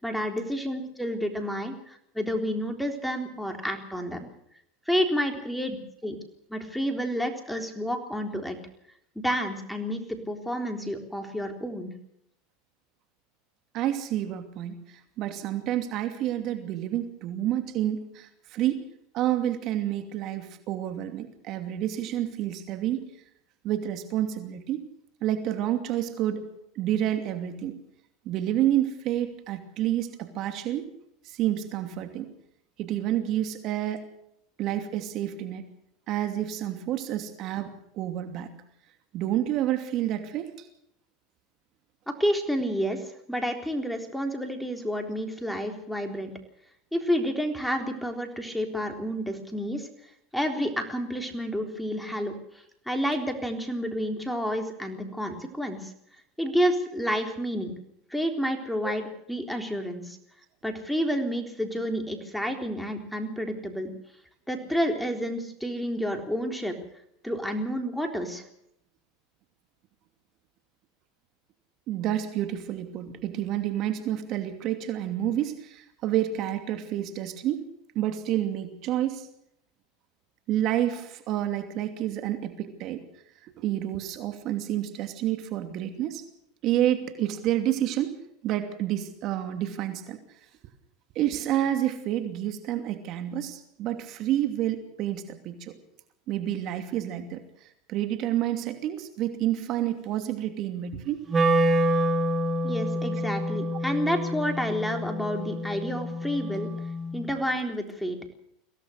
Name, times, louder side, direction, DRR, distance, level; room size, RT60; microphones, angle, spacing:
voice 1, 0.0-4.3 4.9-5.8 6.0-6.2 6.5-8.6 9.2-11.9 42.2-43.0 43.3-46.3 46.9-49.9 50.3-52.3 52.9-55.9 56.4-57.7 58.1-60.2 60.6-63.9 64.5-66.8 67.2-68.4 102.6-106.7 107.1-108.2, equal, ahead, 4 dB, 3.8 m, -29 dB
voice 2, 13.7-18.8 19.1-23.0 23.6-24.8 25.2-26.5 26.7-27.7 28.2-30.9 31.2-32.3 32.8-34.1 34.6-35.7 36.1-38.5 39.1-40.7 58.8-58.9 71.9-77.7 77.9-79.3 80.5-83.0 83.4-86.2 86.6-88.2 88.4-90.2 91.1-95.7 96.3-101.3, right 12 dB, 50° right, 7 dB, 2.7 m, -29 dB
Wind instrument woodwind instrument, 101.3-107.4, right 1 dB, 25° right, 5.1 m, -27 dB
23.5 x 17.0 x 6.5 m, 0.75 s
hypercardioid pair, 105°, 0 cm